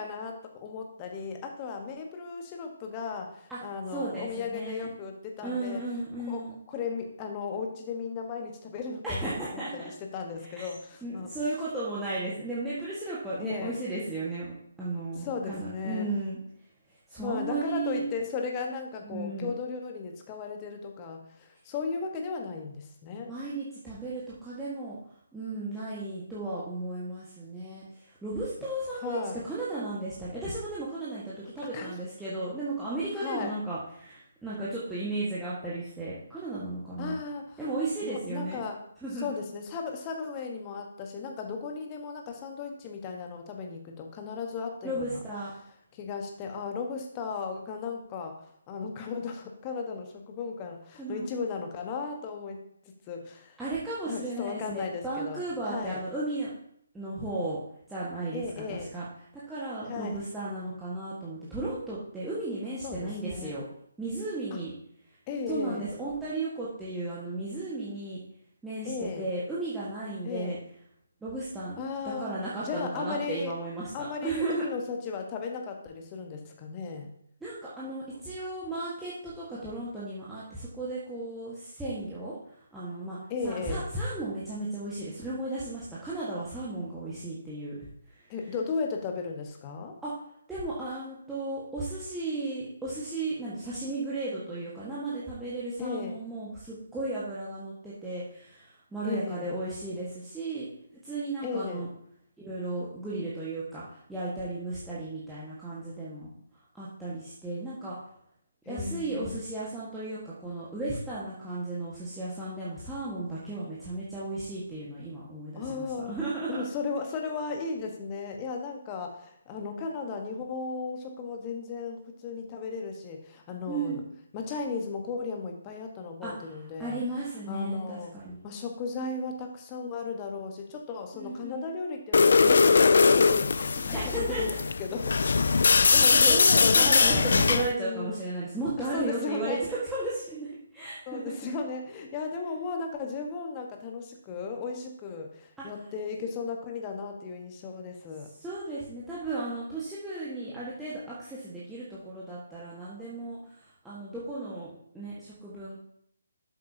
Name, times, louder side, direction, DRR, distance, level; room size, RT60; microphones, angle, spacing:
voice 1, 0.0-5.8 6.3-11.3 13.4-13.8 15.2-16.1 17.2-23.3 29.0-29.4 31.7-31.9 33.2-33.5 37.0-37.6 38.0-38.8 39.2-45.2 45.9-53.6 54.1-55.4 55.7-56.0 58.3-58.9 59.9-60.2 62.8-63.6 64.5-64.6 65.3-65.9 68.8-69.3 70.2-70.6 71.8-72.3 72.6-73.5 73.9-77.1 83.3-83.8 88.3-90.0 95.8-96.2 99.0-99.5 101.4-101.9 108.7-109.4 115.5-116.2 116.5-124.0 124.3-127.0 127.5-128.2 128.4-134.5 134.8-135.1 135.9-137.3 137.7-138.2 138.8-139.6 141.1-148.3, left 4 dB, 25° left, 3 dB, 1.3 m, -35 dB
voice 2, 3.9-4.9 5.4-6.6 9.0-9.7 10.4-10.7 11.0-14.5 14.8-16.4 17.1-18.0 19.0-19.5 23.3-25.0 25.3-37.2 37.6-38.6 39.0-39.3 44.8-45.5 51.0-51.3 53.6-56.5 56.9-57.6 57.9-59.0 59.3-63.6 64.0-64.7 65.5-68.2 68.6-70.6 71.2-71.8 72.0-74.7 77.4-83.2 83.4-88.3 90.0-90.2 90.5-100.7 101.0-101.9 102.4-106.3 106.7-108.0 108.7-116.6 123.7-124.0 126.2-126.3 126.8-128.4 131.1-131.6 133.9-134.4 135.7-136.4 136.7-141.5 145.6-145.7 148.4-155.8, right 2 dB, 5° right, -10 dB, 1.6 m, -35 dB
sound 1, 132.1-137.7, left 4 dB, 55° left, 0.4 m, -21 dB
13.0 x 7.8 x 2.9 m, 0.70 s
figure-of-eight pair, 140°, 0 cm